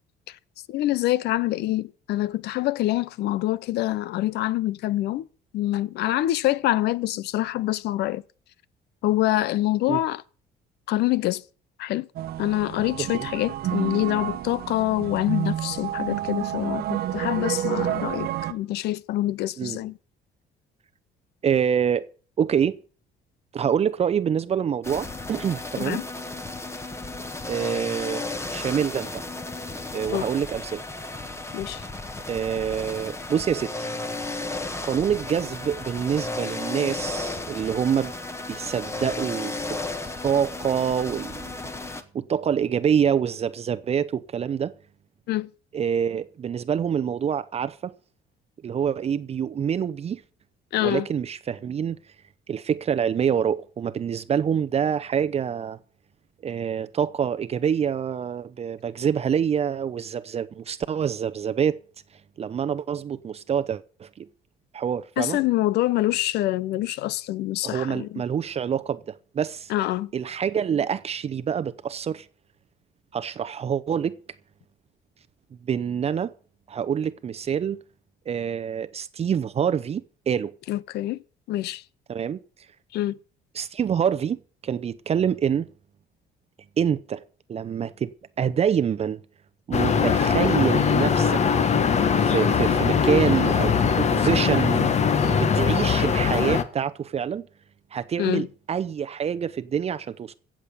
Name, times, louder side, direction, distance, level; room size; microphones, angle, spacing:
voice 1, 0.7-5.3 5.5-8.2 9.0-10.2 10.9-11.4 11.8-12.1 12.4-16.8 17.1-20.0 25.8-26.0 30.1-30.3 31.5-31.8 45.3-45.5 50.7-51.1 65.2-68.2 69.7-70.1 80.7-81.2 81.5-81.8 82.9-83.2 98.2-98.5, left 15 dB, 75° left, 0.7 m, -25 dB
sound 1, 12.2-18.5, right 12 dB, 65° right, 1.1 m, -29 dB
voice 2, 21.4-22.0 22.4-22.8 23.5-26.0 27.5-28.2 28.5-29.2 29.9-30.8 32.3-33.9 34.8-38.1 38.5-39.8 40.0-41.5 42.1-44.7 45.7-47.9 48.6-50.2 50.8-52.0 52.5-55.8 56.4-61.8 62.4-64.3 64.7-65.4 67.6-69.7 70.1-72.3 73.1-74.1 75.6-76.3 76.7-77.8 78.3-80.5 82.1-82.4 83.5-85.7 86.8-87.2 87.5-88.1 88.4-89.2 89.7-91.4 92.2-94.9 95.2-97.4 97.9-100.3, right 8 dB, 40° right, 0.7 m, -26 dB
sound 2, 24.8-42.0, left 2 dB, 15° left, 1.4 m, -34 dB
sound 3, 89.7-96.6, left 6 dB, 40° left, 1.4 m, -21 dB
16.0 x 7.5 x 6.8 m
cardioid pair, 110°, 17 cm